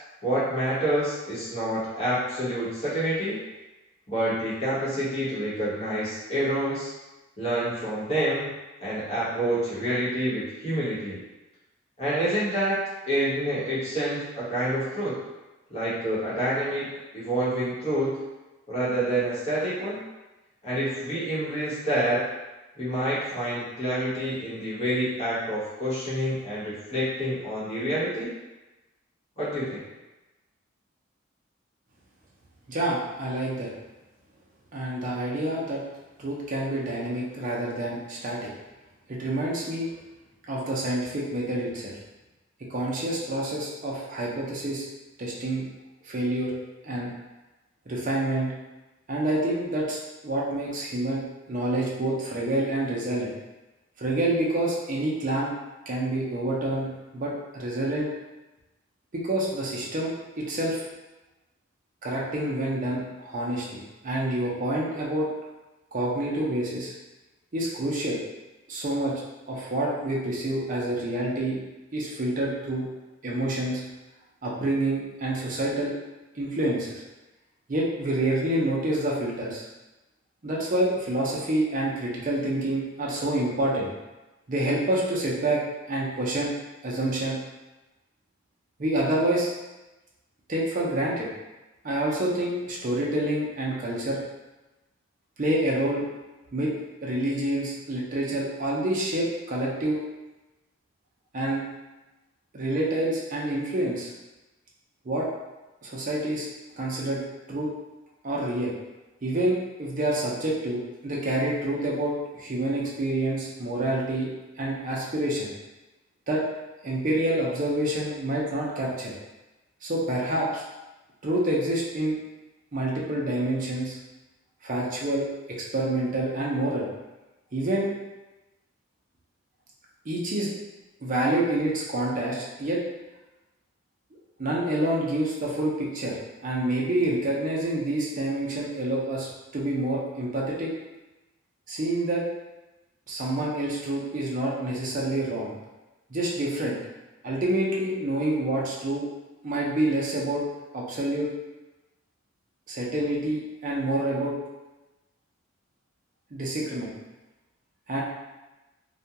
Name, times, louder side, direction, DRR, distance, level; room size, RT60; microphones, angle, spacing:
voice 1, 0.2-3.4 4.1-6.9 7.4-8.5 8.8-11.2 12.0-12.8 13.1-15.2 15.7-16.8 17.1-18.1 18.7-20.1 20.6-22.2 22.8-28.3 29.4-29.8, right 1 dB, 30° left, -10 dB, 1.0 m, -27 dB
voice 2, 32.7-33.7 34.7-35.8 36.2-38.4 39.1-39.9 40.5-42.0 42.7-44.9 45.2-45.7 46.0-46.5 46.8-47.1 47.9-48.5 49.1-53.3 54.0-55.5 55.9-58.1 59.1-60.8 62.0-65.3 65.9-66.9 67.5-68.2 68.7-69.2 69.5-71.6 71.9-72.9 73.2-73.8 74.4-75.9 76.3-77.0 77.7-79.6 80.4-83.9 84.5-85.6 85.9-86.6 86.8-87.4 88.8-89.5 90.5-91.3 91.8-94.2 95.4-96.1 96.5-96.7 97.0-100.0 101.3-101.6 102.5-104.1 105.0-105.3 105.8-106.5 106.8-107.2 107.5-107.7 108.2-108.7 109.2-114.3 114.6-115.5 116.3-116.4 116.8-119.1 119.8-120.6 121.2-122.2 122.7-124.0 124.6-125.3 125.7-126.9 127.5-127.9 130.0-130.5 131.0-132.8 134.4-136.1 136.4-139.3 139.5-140.7 141.7-142.2 143.1-145.5 146.1-146.8 147.2-149.1 149.4-150.4 150.7-151.3 152.7-154.4 156.3-156.9 157.9-158.0, right 1 dB, 40° right, -4 dB, 0.5 m, -27 dB
2.4 x 2.2 x 2.8 m, 1.1 s
head